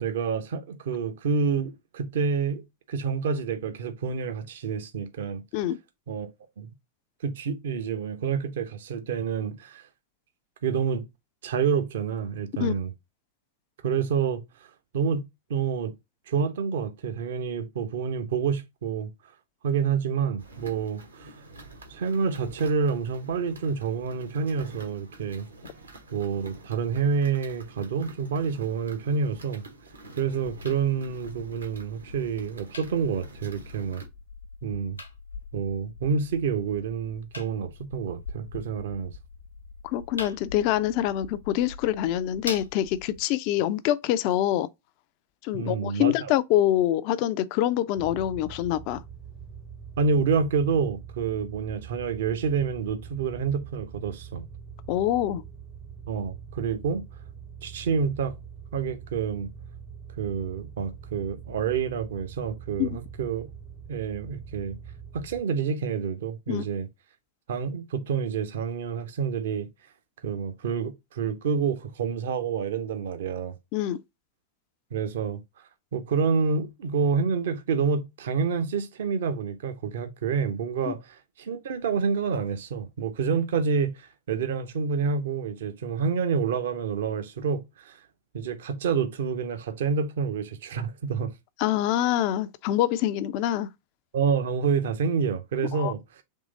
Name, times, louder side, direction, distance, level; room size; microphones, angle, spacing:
voice 1, 0.0-5.4 6.1-6.3 6.6-6.7 7.2-9.8 10.6-11.0 11.4-12.9 13.8-14.4 14.9-15.2 15.5-15.9 16.3-19.1 19.6-21.3 21.9-25.5 26.1-29.6 30.2-34.0 34.6-35.0 35.5-39.1 45.5-46.3 50.0-54.4 56.1-57.0 57.6-58.4 58.7-59.5 60.2-63.5 63.9-64.8 65.1-66.9 67.5-69.7 70.2-73.5 74.9-75.4 75.9-88.0 88.3-91.3 94.1-96.0, right 6 dB, 60° right, 0.7 m, -28 dB
sound 1, 20.4-34.0, right 2 dB, 80° right, 1.1 m, -48 dB
Various Light switches, 30.2-43.2, left 4 dB, 80° left, 1.0 m, -43 dB
voice 2, 39.8-44.7 45.4-49.0 54.9-55.4 62.8-63.0 66.5-66.7 73.7-74.0 80.9-81.0 91.6-93.7 95.8-95.9, left 12 dB, 45° left, 0.4 m, -25 dB
sound 2, 48.0-65.4, right 7 dB, 15° right, 0.5 m, -44 dB
3.7 x 3.1 x 3.7 m
figure-of-eight pair, 90°, 0 cm